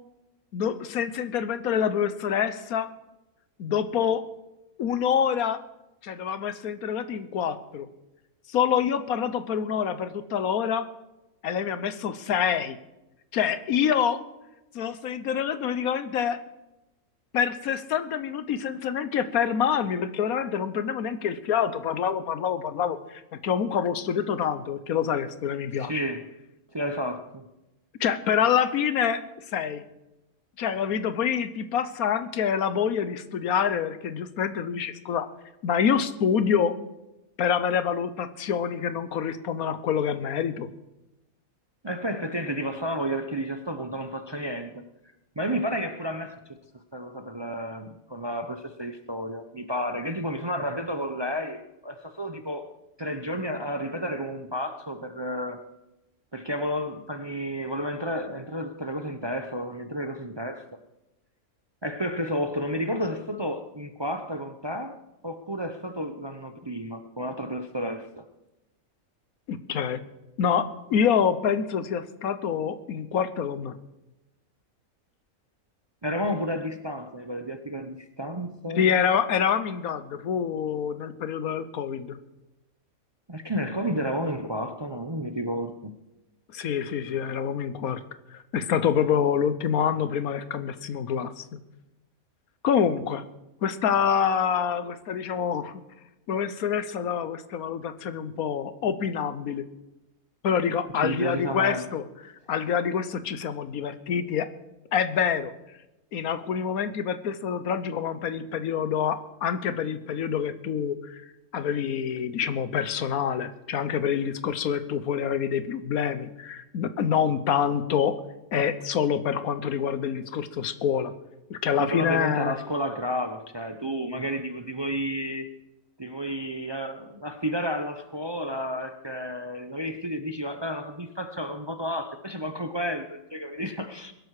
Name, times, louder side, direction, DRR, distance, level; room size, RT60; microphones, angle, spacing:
voice 1, 0.5-2.9 3.6-4.2 4.8-5.6 6.0-7.9 8.5-10.9 11.4-12.8 13.3-14.2 14.7-16.4 17.3-25.9 28.0-29.2 29.5-29.8 30.6-35.3 35.6-36.8 37.4-40.7 69.5-70.0 70.4-73.8 78.8-82.2 86.5-88.0 88.3-91.4 92.6-93.2 93.6-95.8 96.3-99.6 100.4-102.0 102.5-104.5 104.9-105.5 106.1-111.2 111.5-118.2 118.5-121.1 121.5-122.5, left 8 dB, 80° left, 12 dB, 1.3 m, -26 dB
voice 2, 25.8-26.2 26.7-27.5 41.8-44.9 45.4-46.4 46.7-52.7 53.0-55.6 56.3-60.6 61.8-65.0 65.2-68.2 76.0-78.9 83.3-86.0 100.9-101.9 102.5-102.8 121.8-125.5 126.0-134.1, equal, 25° right, 8 dB, 0.6 m, -31 dB
21.0 x 12.0 x 4.8 m, 0.96 s
omnidirectional pair, 1.5 m